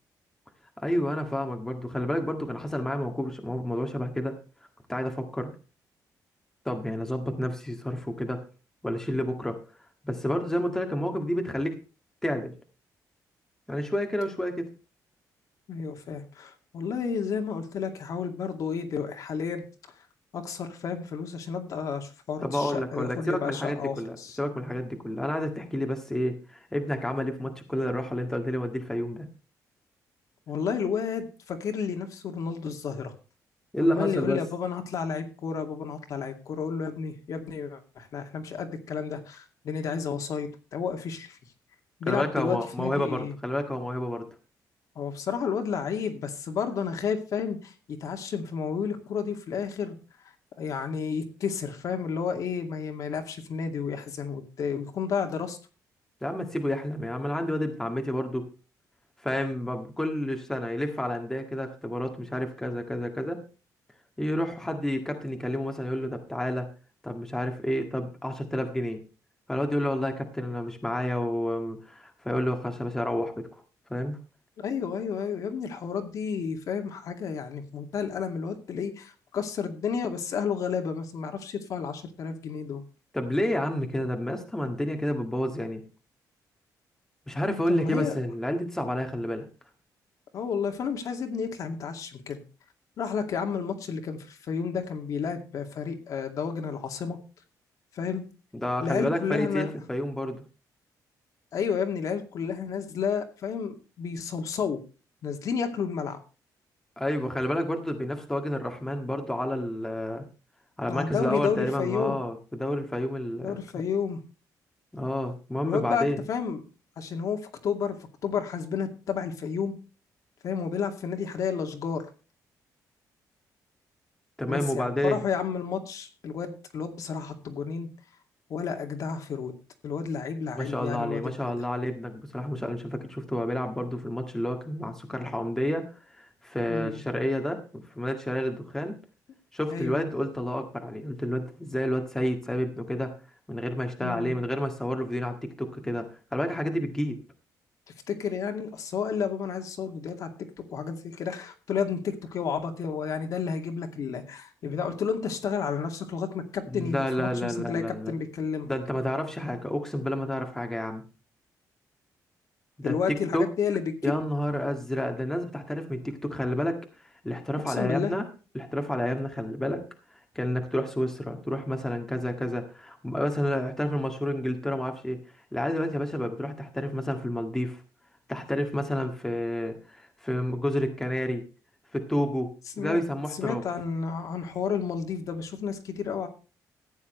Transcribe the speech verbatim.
ايوه انا فاهمك برضو، خلي بالك برضو كان حصل معايا موقف موضوع شبه كده. كنت قاعد افكر، طب يعني اظبط نفسي صرف وكده ولا اشيل لبكره؟ بس برضو زي ما قلت لك المواقف دي بتخليك تعدل، يعني شويه كده وشويه كده. ايوه فاهم. والله زي ما قلت لك حاول برضو ايه دلوقتي حاليا اكثر فاهم فلوس عشان ابدا اشوف حوارات طب اقول لك الشقه دي، اقول لك اخد لي سيبك من بقى الحاجات شقه دي كلها، واخلص. سيبك من الحاجات دي كلها، انا عايزك تحكي لي بس ايه ابنك عمل ايه في ماتش كل الراحه اللي انت قلت لي وديه الفيوم ده؟ والله الواد فاكر لي نفسه رونالدو الظاهره. ايه اللي عمال حصل يقول لي يا بس؟ بابا انا هطلع لعيب كوره، يا بابا انا هطلع لعيب كوره. اقول له يا ابني يا ابني احنا احنا مش قد الكلام ده، الدنيا دي عايزه وسايط، هو قفش لي فيه. خلي بيلعب بالك دلوقتي هو في موهبه برضه، نادي. خلي بالك هو موهبه برضه. هو بصراحه الواد لعيب، بس برضه انا خايف فاهم يتعشم في مواويل الكوره دي في الاخر، يعني يتكسر فاهم اللي هو ايه، ما ي- ما يلعبش في النادي ويحزن وت- ويكون ضيع دراسته. يا عم تسيبه يحلم يا عم، انا عندي واد ابن عمتي برضه، فاهم، كل سنه يلف على انديه كده اختبارات مش عارف كذا كذا كذا، يروح حد كابتن يكلمه مثلا يقول له طب تعالى، طب مش عارف ايه، طب عشرة آلاف جنيه، فالواد يقول له والله يا كابتن انا مش معايا و... فيقول له خلاص يا باشا روح بيتكم، فاهم. ايوه ايوه ايوه يا ابني الحوارات دي فاهم حاجه يعني في منتهى الالم، الواد تلاقيه مكسر الدنيا بس اهله غلابه مثلا ما يعرفش يدفع ال عشرة آلاف جنيه دول. طب ليه يا عم كده؟ طب ما يا اسطى ما الدنيا كده بتبوظ يعني، مش عارف اقول لك ما ايه، بس هي العيال دي تصعب عليا خلي بالك. اه والله، فانا مش عايز ابني يطلع متعشم كده. راح لك يا عم الماتش اللي كان في الفيوم ده كان بيلعب فريق آه، دواجن العاصمه فاهم. ده خلي العيال بالك فريق تقيل في كلها، الفيوم برضه. ايوه يا ابني العيال كلها نازله فاهم بيصوصوا، نازلين ياكلوا الملعب. ايوه خلي بالك برضه بينافس طواجن الرحمن برضه على ال على على المركز الدوري الاول دوري تقريبا، الفيوم. اه في دوري الفيوم دوري ال... الفيوم. اه المهم الواد بقى انت بعدين. فاهم عشان هو في اكتوبر، في اكتوبر حاسبينها تبع الفيوم فاهم، وبيلعب في نادي حدائق الاشجار. تمام بس يا عم فراحوا يا وبعدين. عم الماتش، الواد الواد بصراحه حط جونين، ولا اجدع في رود، الواد لعيب ما شاء لعيب الله يعني عليه، الواد ما شاء الواد الله ده. عليه ابنك بصراحه، ما شاء الله، مش فاكر شفته هو بيلعب برضه في الماتش اللي هو كان مع السكر الحومديه في امم. الشرقيه ده، في مدينه الشرقيه للدخان. شفت ايوه. الواد قلت الله اكبر عليه، قلت الواد ازاي الواد سيد سايب ابنه كده من غير ما يشتغل عليه، من امم. غير ما يصور له فيديو على التيك توك كده، خلي بالك الحاجات دي بتجيب. تفتكر يعني اصل هو قال لي يا بابا انا عايز اصور فيديوهات على التيك توك وحاجات زي كده، قلت له يا ابني التيك توك ايه وعبط ايه، هو يعني ده اللي هيجيب لك ال- البتاع؟ قلت له انت اشتغل على نفسك لغايه ما الكابتن يجي لا في لا ماتش لا مثلا لا تلاقي لا كابتن لا، ده انت بيكلمك. ما تعرفش حاجه، اقسم بالله ما تعرف حاجه يا عم. ده دلوقتي التيك الحاجات دي هي اللي توك، يا بتجيب. نهار ازرق، ده الناس بتحترف من التيك توك خلي بالك. الاحتراف على اقسم بالله. ايامنا، الاحتراف على ايامنا خلي بالك، كان انك تروح سويسرا، تروح مثلا كذا كذا، مثلا الاحتراف المشهور انجلترا ما اعرفش ايه. العيال دلوقتي يا باشا بقى بتروح تحترف مثلا في المالديف، تحترف مثلا في في جزر الكناري، في التوجو، ده سمعت بيسموه سمعت احتراف. عن عن حوار المالديف ده، بشوف ناس كتير قوي.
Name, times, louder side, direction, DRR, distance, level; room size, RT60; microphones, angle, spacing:
voice 1, 0.8-4.4 4.9-5.5 6.7-8.4 8.8-9.6 10.0-11.8 12.2-12.5 13.7-14.7 22.4-29.3 33.7-34.4 42.1-44.3 56.2-58.5 59.2-63.4 64.2-66.7 67.0-69.0 69.5-73.6 73.9-74.2 83.1-85.8 87.3-89.4 98.5-100.4 107.0-110.2 110.8-113.6 114.9-116.2 124.4-125.2 130.6-139.0 139.5-143.1 143.5-147.2 156.7-158.1 158.7-161.0 162.8-163.0 163.3-163.5 164.0-168.3 168.5-169.8 170.1-175.2 175.5-177.8 178.3-181.4 181.9-182.5 182.8-183.6, left 1 dB, 5° left, 4 dB, 1.8 m, -30 dB
voice 2, 15.7-19.6 20.3-24.4 30.5-33.1 33.8-41.4 42.0-43.3 45.0-50.0 50.6-55.6 74.6-82.8 87.7-88.2 90.3-92.4 93.0-97.2 97.9-98.3 98.8-99.7 101.5-104.8 105.2-106.2 110.9-112.2 113.4-114.2 115.6-116.6 117.0-118.0 118.2-119.7 120.4-122.1 124.5-127.9 128.5-129.5 129.8-131.5 136.7-137.0 139.7-140.0 144.0-144.3 148.1-158.7 162.8-164.1 167.6-168.1 182.8-183.0 183.3-186.3, left 6 dB, 55° left, 5 dB, 2.4 m, -31 dB
14.5 x 10.0 x 3.2 m, 0.33 s
cardioid pair, 165°, 7 cm